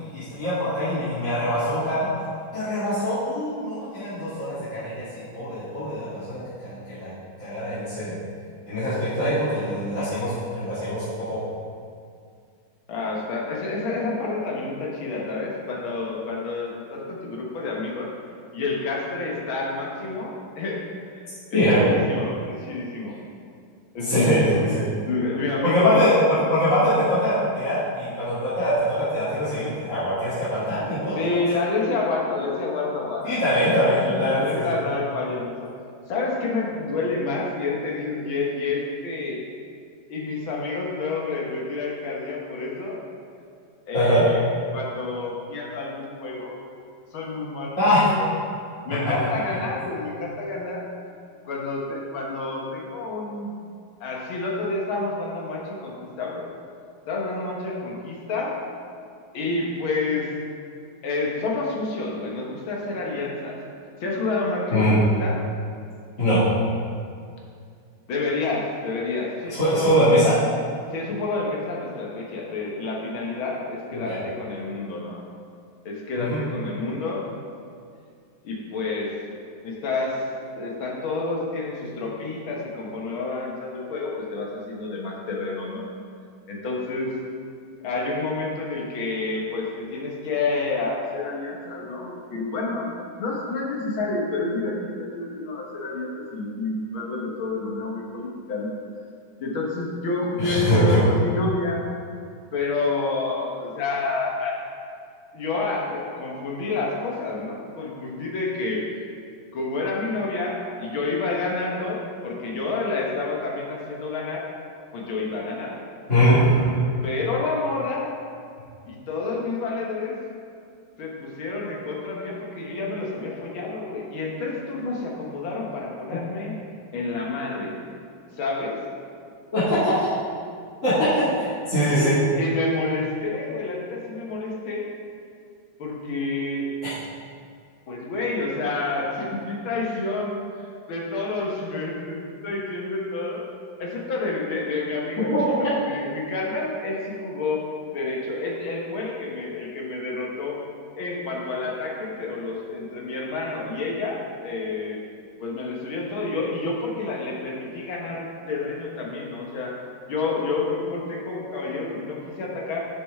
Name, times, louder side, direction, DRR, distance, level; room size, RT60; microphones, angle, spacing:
voice 1, 0.1-2.1 2.5-7.1 7.4-8.2 8.7-11.4 21.5-21.9 24.0-24.8 25.6-26.2 26.5-31.4 33.2-34.7 43.9-44.2 47.8-48.0 64.7-65.0 66.2-66.4 69.6-70.3 73.9-74.2 76.1-76.4 100.4-101.0 116.1-116.9 129.5-130.1 130.8-131.2 131.7-132.2, equal, 40° left, -15 dB, 2.6 m, -22 dB
voice 2, 12.9-18.1 18.5-20.8 21.1-21.2 21.5-23.2 23.9-24.6 25.1-26.1 31.1-35.7 36.1-39.4 40.1-43.0 43.9-44.4 44.7-46.7 47.1-47.7 48.0-48.4 48.8-50.8 51.4-53.5 54.0-56.4 57.1-58.6 59.3-60.3 61.0-63.6 64.0-65.4 68.1-70.1 70.9-75.2 75.9-77.3 78.4-79.1 79.6-80.2 80.6-85.9 86.5-87.1 87.8-92.9 93.2-98.7 99.4-101.8 102.5-104.6 105.3-109.0 109.5-114.4 114.9-115.7 117.0-118.1 118.9-120.2 121.0-126.5 126.9-127.7 128.3-128.8 131.2-131.3 132.0-134.8 135.8-136.7 137.9-143.4 143.8-147.6 147.9-150.6 151.0-155.0 155.4-159.7 160.1-162.8, left 3 dB, 90° left, -2 dB, 2.1 m, -29 dB
9.8 x 6.5 x 3.6 m, 2.3 s
omnidirectional pair, 2.2 m